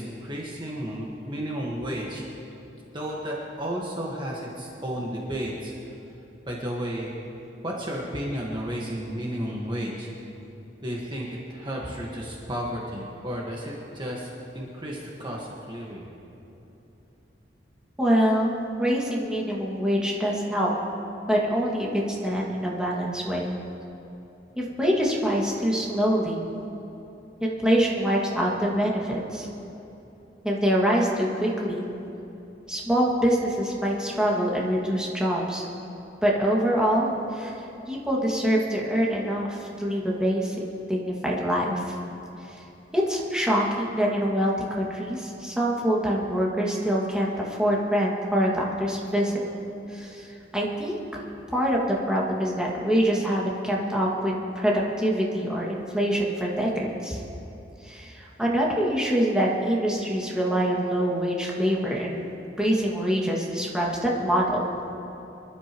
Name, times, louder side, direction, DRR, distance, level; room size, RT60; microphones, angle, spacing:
voice 1, 0.0-2.2 2.9-5.7 6.5-7.1 7.6-10.1 10.8-14.3 14.5-16.1, equal, 25° right, -4 dB, 1.6 m, -32 dB
voice 2, 18.0-20.7 21.3-23.6 24.6-26.4 27.4-29.5 30.4-31.9 32.7-35.6 36.2-37.5 37.9-40.6 40.9-42.0 42.9-49.3 49.9-50.3 50.5-51.0 51.5-57.2 57.8-62.2 62.6-64.6, equal, 5° right, -4 dB, 2.1 m, -25 dB
26.0 x 12.5 x 3.1 m, 2.9 s
head